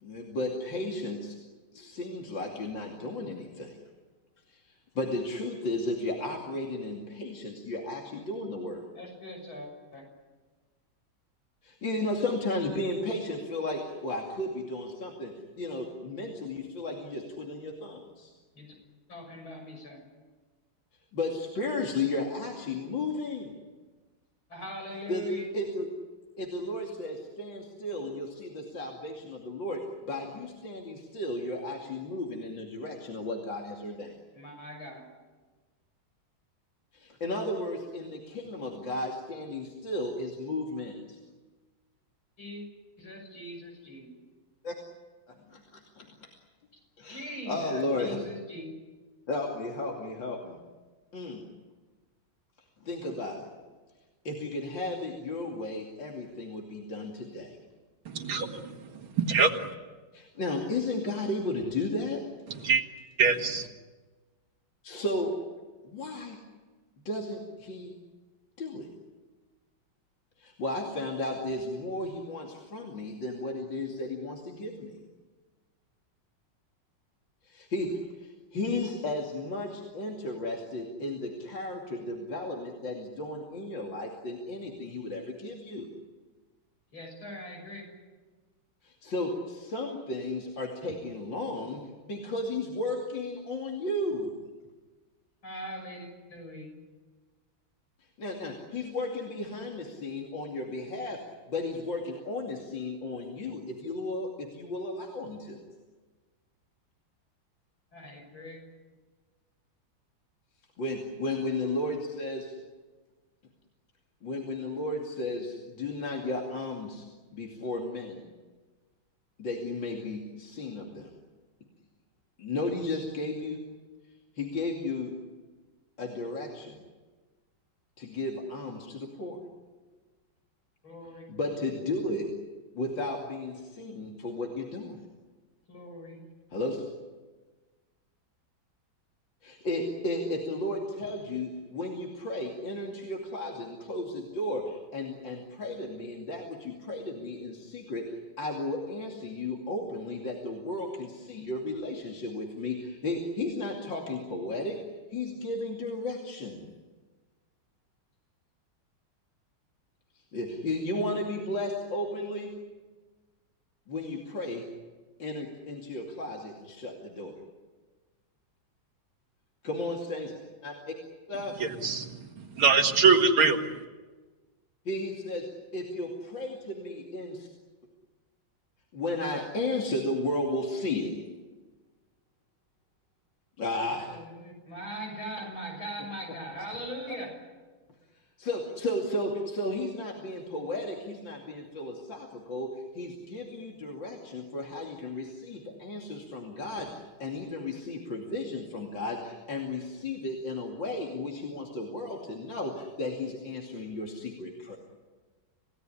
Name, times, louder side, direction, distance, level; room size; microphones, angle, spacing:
voice 1, 0.0-1.4 1.7-3.7 4.5-4.6 4.9-8.9 11.6-18.3 21.1-23.5 25.1-25.9 26.4-34.1 36.9-41.2 44.6-44.7 45.5-46.3 47.0-48.2 49.3-50.6 51.1-51.4 52.8-53.5 54.2-57.5 60.1-62.2 64.8-65.3 65.8-66.4 67.0-67.9 68.6-68.9 70.4-74.9 77.4-85.9 88.8-94.3 98.2-101.2 101.5-105.6 110.8-112.5 114.2-117.1 117.3-118.2 119.4-121.1 122.4-123.6 124.3-125.1 126.0-126.8 128.0-129.4 131.3-132.2 132.7-135.0 136.5-136.8 139.4-154.8 155.1-156.7 160.1-162.5 163.9-164.6 165.2-167.3 169.6-170.7 171.3-171.5 174.8-175.5 175.7-177.5 178.9-181.1 183.6-184.1 188.4-204.8, left 2 dB, 65° left, 3.3 m, -34 dB
voice 2, 8.9-10.0 18.5-18.8 19.1-20.0 24.5-25.5 34.3-35.1 42.4-42.6 43.0-44.1 47.1-48.7 86.9-87.9 95.4-96.7 107.9-108.6 130.8-131.3 135.7-136.2 183.9-187.3, equal, 85° left, 7.6 m, -40 dB
voice 3, 58.1-58.7 59.2-59.6 62.6-62.8 63.2-63.7 171.6-172.0 172.6-173.6, right 5 dB, 85° right, 2.7 m, -23 dB
29.0 x 17.5 x 9.9 m
omnidirectional pair, 2.2 m